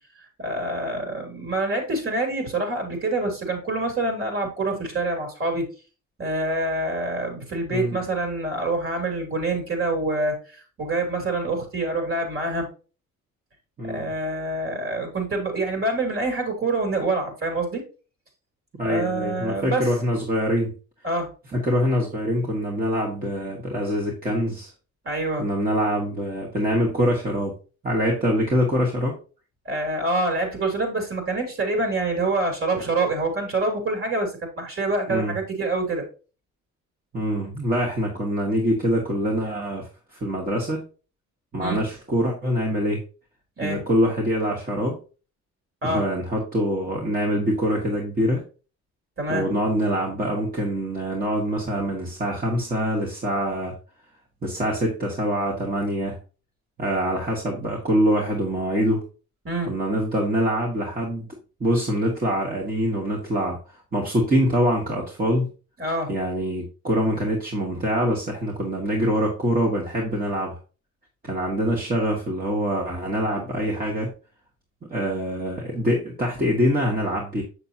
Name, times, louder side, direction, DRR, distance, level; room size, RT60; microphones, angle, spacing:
voice 1, 0.2-5.7 6.2-12.7 13.8-17.8 18.8-19.9 21.0-21.3 25.1-25.5 29.7-36.0 41.5-41.8 43.6-43.8 45.8-46.0 49.2-49.5 59.4-59.7 65.8-66.1, right 2 dB, 45° right, 3 dB, 3.6 m, -26 dB
voice 2, 13.8-14.1 18.8-20.7 21.5-24.7 25.4-27.5 27.8-29.2 35.1-35.4 37.1-40.8 41.5-43.0 43.6-45.0 45.8-48.4 49.3-53.7 54.4-56.2 56.8-59.1 59.7-61.3 61.6-65.5 66.1-70.6 71.2-74.1 74.9-77.4, equal, 30° right, -2 dB, 1.9 m, -24 dB
6.9 x 6.7 x 2.8 m, 0.35 s
cardioid pair, 90°, 30 cm